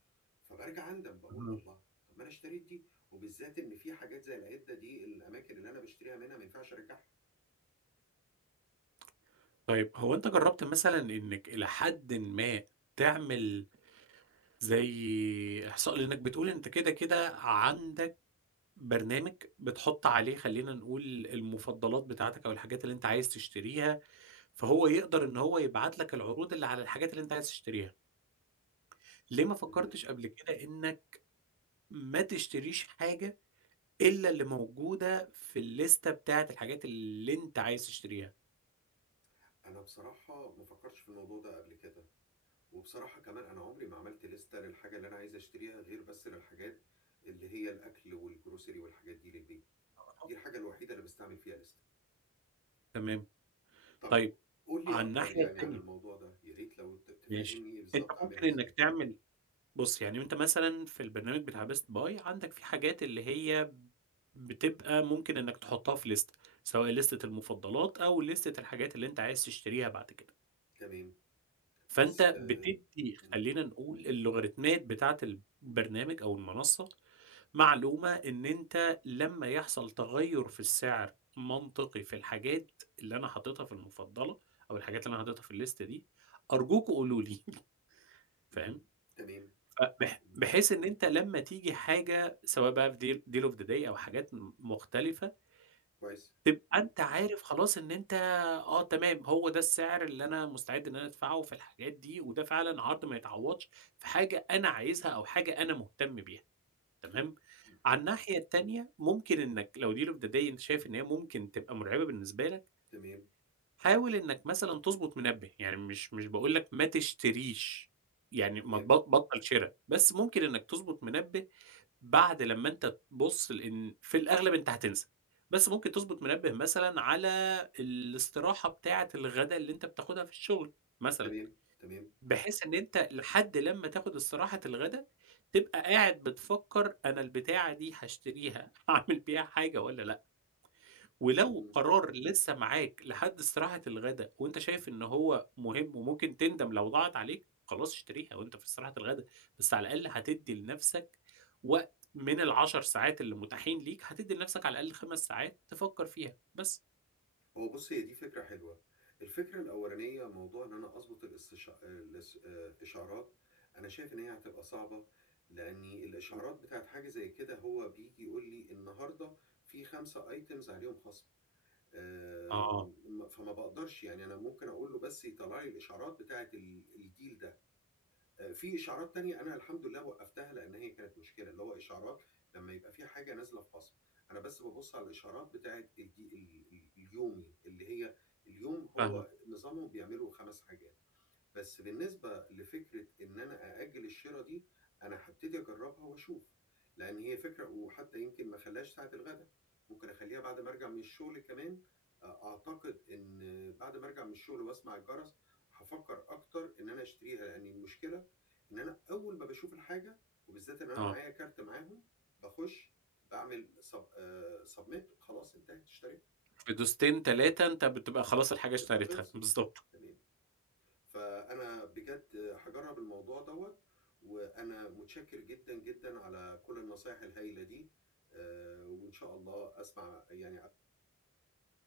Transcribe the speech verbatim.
فبارجع أندم باقول اهم. الله! طب ما أنا اشتريت دي، وبالذات إن في حاجات زي العدة دي الأماكن اللي أنا باشتريها منها ما ينفعش أرجّعها. طيب هو أنت جرّبت مثلًا إنّك إلى حدٍ ما تعمل زي إحصاء لإنّك بتقول أنت كده، كده عندك برنامج بتحُط عليه خلّينا نقول المفضلات بتاعتك أو الحاجات اللي أنت عايز تشتريها، فهو يقدر إن هو يبعت لك العروض اللي على الحاجات اللي أنت عايز تشتريها. ليه ما اهم. فكّرتش قبل كده إنّك ما تشتريش حاجة إلا اللي موجودة في الليستة بتاعة الحاجات اللي أنت عايز تشتريها؟ أنا بصراحة ما فكّرتش في الموضوع ده قبل كده، وبصراحة كمان أنا عمري ما عملت ليستة للحاجة اللي أنا عايز أشتريها غير بس للحاجات اللي هي الأكل والgrocery والحاجات دي للبيت، دي الحاجة الوحيدة اللي باستعمل فيها ليستة. تمام. طب طيب قُل لي على أكتر الناحية يعني عن التانية الموضوع ده، يا ريت لو ت ماشي. تفهّمني أنت بالضبط ممكن أعملها إنّك إزاي. تعمل بُص، يعني أنت مثلًا في البرنامج بتاع best buy عندك في حاجات اللي هي بتبقى ممكن إنّك تحطّها في ليستة، سواء ليستة المفضلات أو ليستة الحاجات اللي أنت عايز تشتريها بعد كده. تمام. فأنت بس بتدّي إمم. خلّينا نقول اللوغاريتمات بتاعة البرنامج أو المنصة معلومة إن أنت لمّا يحصل تغيُّر في السعر منطقي في الحاجات اللي أنا حاططها في المفضلة أو الحاجات اللي أنا حاططها في الليستة دي، أرجوكم قولوا لي فاهم؟ تمام. فبح إمم. بحيث إن أنت لمّا تيجي حاجة سواء بقى في deal deal of the day أو حاجات م مختلفة، كويس. تبقى أنت عارف خلاص إن أنت آه تمام، هو ده السعر اللي أنا مستعد إن أنا أدفعه في الحاجات دي، وده فعلًا عرض ما يتعوّضش في حاجة أنا عايزها أو حاجة أنا مهتم بيها، تمام؟ على الناحية التانية ممكن إنك لو deal of the day أنت شايف إن هي ممكن تبقى مرعبة بالنسبة لك، تمام. حاول إنك مثلًا تضبط منبه، يعني مش مش باقول لك ما تشتريش، يعني ما تمام. تب بطّل شِرا، بس ممكن إنك تضبط منبه بعد لمّا أنت تبُص لإن في الأغلب أنت هتنسى، بس ممكن تضبط منبه مثلًا على الاستراحة بتاعة الغدا اللي أنت بتاخدها في الشغل مثلًا، تمام. تمام. بحيث إن أنت لحد لمّا تاخد استراحة الغدا، تبقى قاعد بتفكّر أنا البتاعة دي هاشتريها هاعمل بيها حاجة والّا لأ؟ ولو اهم. قرار لسه معاك لحد استراحة الغدا وأنت شايف إن هو مهم وممكن تندم لو ضاعت عليك، خلاص اشتريها وأنت في استراحة الغدا، بس على الأقل هتدّي لنفسك وقت من العشر ساعات اللي متاحين ليك، هتدّي لنفسك على الأقل خمس ساعات تفكّر فيها، بس. هو بُص هي دي فكرة حلوة. الفكرة الأولانية موضوع إن أنا أضبط الاستش الاس آآ الإشعارات، أنا شايف إن هي هتبقى صعبة، لأني إمم، الإشعارات بتاعة حاجة زي كده هو بييجي يقول لي النهارده في خمسة items عليهم خصم. آه، آمم، فما باقدرش يعني أنا ممكن أقول له بس يطلع لي الإشعارات بتاعة ال الdeal ده. آآ في إشعارات تانية أنا الحمد لله وقّفتها لإن هي كانت مشكلة، اللي هو إشعارات لمّا يبقى في حاجة نازلة في خصم، أنا بس بابُص على الإشعارات بتاعة الدي ال ال اليومي، اللي هي اليوم فاهمك، هو نظامهم بيعملوا خمس حاجات، بس بالنسبة لفكرة إن أنا أأجّل الشرا دي، أنا هابتدي أجرّبها وأشوف، لإن هي فكرة وحتى يمكن ما أخلّيهاش ساعة الغدا، ممكن أخلّيها بعد ما أرجع من الشغل كمان، أ أعتقد إن بعد ما أرجع من الشغل وأسمع الجرس، هافكّر أكتر إن أنا أشتريها، لإن المشكلة إن أنا أول ما باشوف الحاجة وبالذات إن أنا آه، معايا كارت معاهم، باخُش باعمل sub آآ submit خلاص انتهت اشتريت، في دوستين تلاتة أنت بتبقى خلاص الحاجة اشتريتها، خلصت، بالضبط. تمام. فأنا بجد هاجرّب الموضوع دوّة، وأنا متشكر جدًا، جدًا على كل النصايح الهايلة دي، آآ وإن شاء الله أسمع يعني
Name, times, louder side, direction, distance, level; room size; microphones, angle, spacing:
voice 1, 0.5-1.8 2.1-7.0 29.7-29.9 39.3-42.1 42.7-46.8 47.2-49.6 50.2-51.7 54.0-54.2 54.7-58.7 70.7-71.1 72.0-72.7 73.2-73.4 88.5-88.9 89.2-89.6 90.2-90.4 96.0-96.3 96.7-96.9 107.0-107.2 107.6-107.8 112.9-113.3 118.6-118.9 131.2-131.5 131.8-132.1 141.4-141.7 157.5-171.2 171.6-177.5 178.4-183.9 184.3-190.9 191.5-196.4 197.0-199.5 199.9-201.9 202.2-205.3 205.7-208.3 208.7-210.2 210.5-212.1 212.4-212.9 213.3-216.2 218.9-219.3 219.9-220.2 221.1-223.8 224.2-227.9 228.3-230.7, right 1 dB, 75° left, 1.7 m, -47 dB
voice 2, 9.7-12.6 13.0-13.6 14.6-18.1 18.8-19.3 19.6-27.9 29.1-30.9 31.9-33.3 34.0-35.3 35.5-38.3 52.9-53.2 54.1-54.3 54.9-55.8 57.3-57.5 57.9-59.1 59.8-63.9 64.3-66.2 66.7-70.0 71.9-76.9 77.2-81.1 81.4-82.6 83.0-84.3 84.7-86.0 86.5-87.6 88.6-88.8 89.8-95.3 96.5-106.4 107.0-107.6 107.8-112.6 113.8-117.8 118.3-125.0 125.5-130.7 131.0-131.3 132.2-135.0 135.5-140.2 140.9-147.4 147.7-149.2 149.6-150.9 151.6-151.9 152.1-155.5 155.8-156.8 172.5-172.8 189.0-189.1 211.0-211.1 216.7-219.1 219.4-219.6, right 6 dB, 55° right, 0.4 m, -33 dB
3.0 x 2.1 x 2.3 m
head